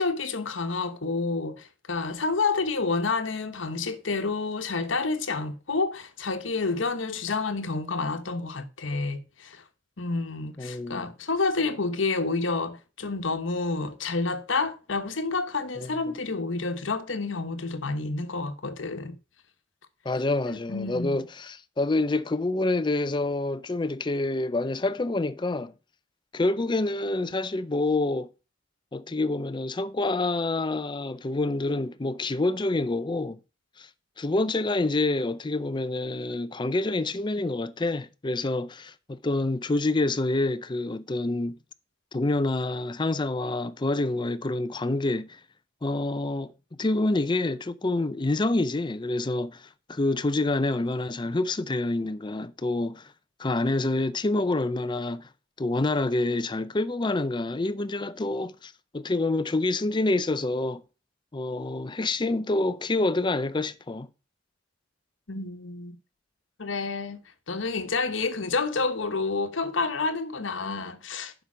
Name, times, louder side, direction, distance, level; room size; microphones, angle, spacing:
voice 1, 0.0-9.6 10.0-19.2 20.5-21.2 65.3-66.0 66.6-67.2 67.5-71.4, left 3 dB, 75° left, 1.2 m, -29 dB
voice 2, 10.6-11.1 15.8-15.9 20.0-25.7 26.3-28.3 28.9-33.4 33.8-33.9 34.2-41.6 42.1-45.4 45.8-46.5 46.8-53.1 53.4-55.3 55.6-60.8 61.3-64.1, left 2 dB, 25° left, 0.5 m, -27 dB
7.0 x 5.3 x 7.2 m
head